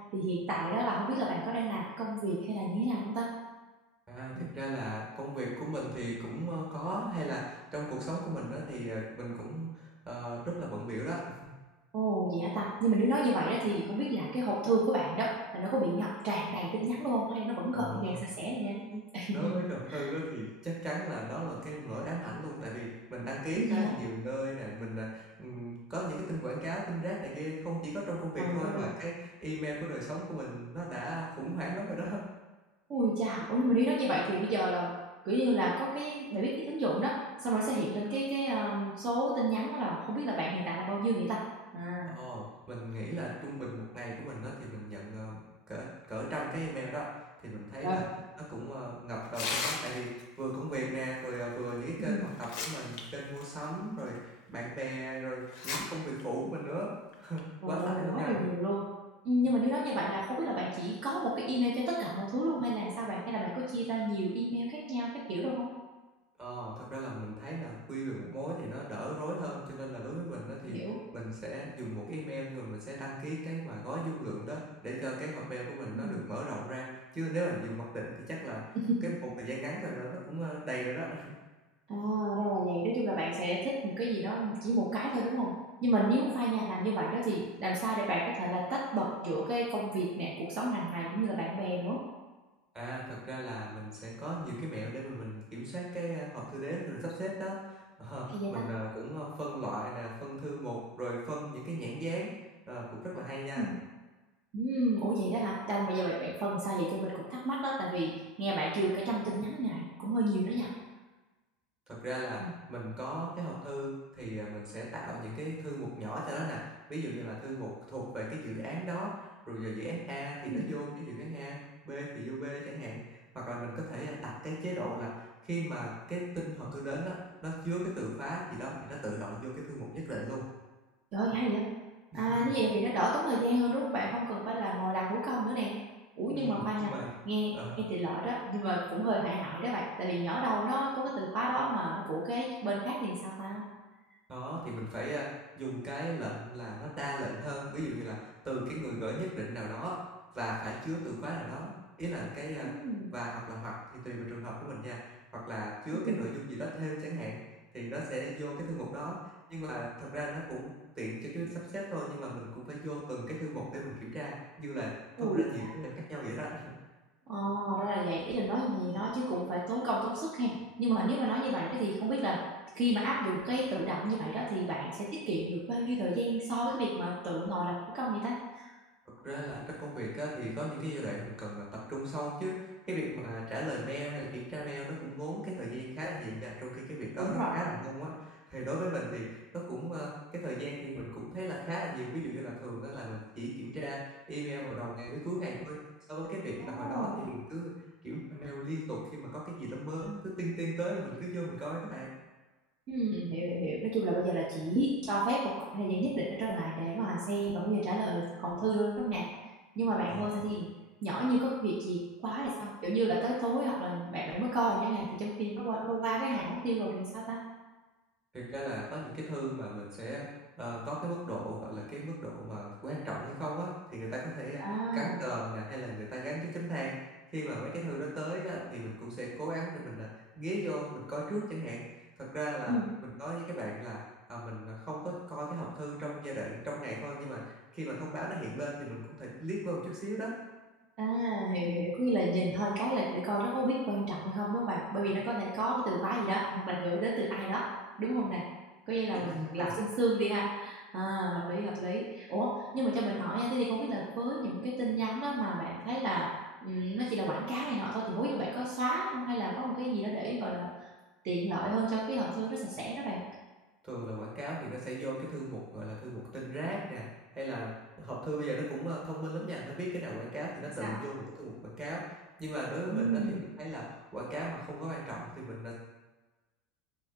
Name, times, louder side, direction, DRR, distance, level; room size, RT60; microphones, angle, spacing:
voice 1, 0.1-3.3 4.3-4.5 11.9-18.7 19.1-20.0 23.6-23.9 28.4-28.9 32.9-34.9 35.2-41.4 41.7-42.2 47.8-48.0 52.0-52.2 57.6-58.8 59.2-65.7 70.7-71.0 75.9-76.3 78.8-79.0 81.9-85.5 85.8-92.0 98.3-98.7 103.5-103.8 104.5-110.7 112.4-112.5 120.4-120.7 131.1-131.7 132.1-135.7 136.2-136.9 137.3-143.6 152.6-153.1 155.9-156.2 165.2-165.7 167.3-172.4 172.7-178.7 187.2-187.6 196.6-197.3 202.9-209.2 209.8-210.7 211.0-217.4 224.6-225.2 232.7-232.9 241.0-247.6 248.0-248.4 248.9-256.3 256.6-260.9 261.2-263.2 270.8-271.0 272.9-273.4, right 1 dB, 50° right, -5 dB, 0.5 m, -32 dB
voice 2, 4.1-11.5 17.7-18.2 18.7-19.0 19.3-32.3 42.1-45.4 45.7-48.0 48.4-58.3 66.4-81.3 92.7-102.3 102.7-103.7 111.9-130.5 132.1-132.5 136.3-137.1 137.5-137.8 144.3-150.0 150.3-152.7 153.1-157.4 157.7-164.9 165.2-166.7 179.2-195.8 196.1-197.7 198.0-202.1 210.1-210.5 218.3-230.1 230.4-231.8 232.2-234.0 234.3-240.3 245.1-245.2 249.1-249.7 262.7-262.9 263.8-275.7, right 1 dB, 20° right, -4 dB, 0.9 m, -38 dB
Tearing, 49.2-50.2 51.7-51.8 52.3-53.0 53.4-53.5 54.2-54.3 55.5-55.8 56.2-56.3 57.1-57.4, left 4 dB, 65° left, 0.4 m, -35 dB
2.8 x 2.3 x 2.3 m, 1.2 s
hypercardioid pair, 90°, 3 cm